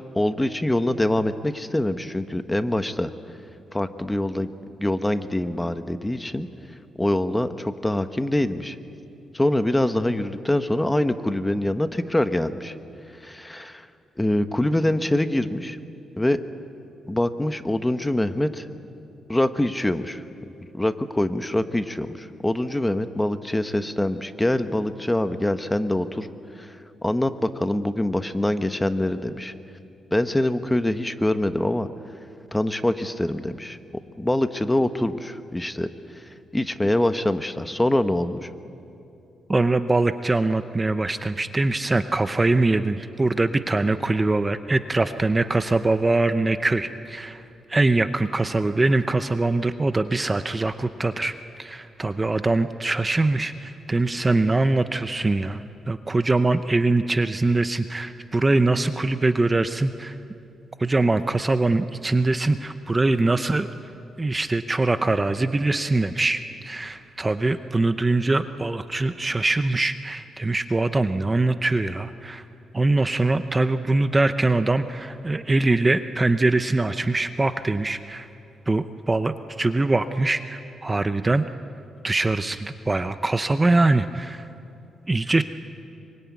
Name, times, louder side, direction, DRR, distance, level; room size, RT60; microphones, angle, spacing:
voice 1, 0.1-3.1 3.7-4.5 4.8-6.5 7.0-8.8 9.3-12.7 13.2-13.9 14.2-15.8 16.2-16.4 17.1-18.7 19.3-20.2 20.7-26.3 26.6-29.5 30.1-31.9 32.5-33.8 34.2-35.9 36.1-36.3 36.5-38.5, left 1 dB, 10° left, 10 dB, 1.1 m, -24 dB
voice 2, 39.5-47.4 47.7-55.6 55.9-60.2 60.8-63.7 64.2-72.4 72.7-78.3 78.7-81.4 82.0-84.5 85.1-85.4, right 2 dB, 20° right, 10 dB, 0.8 m, -23 dB
25.0 x 23.5 x 9.6 m, 2.7 s
cardioid pair, 105°, 0 cm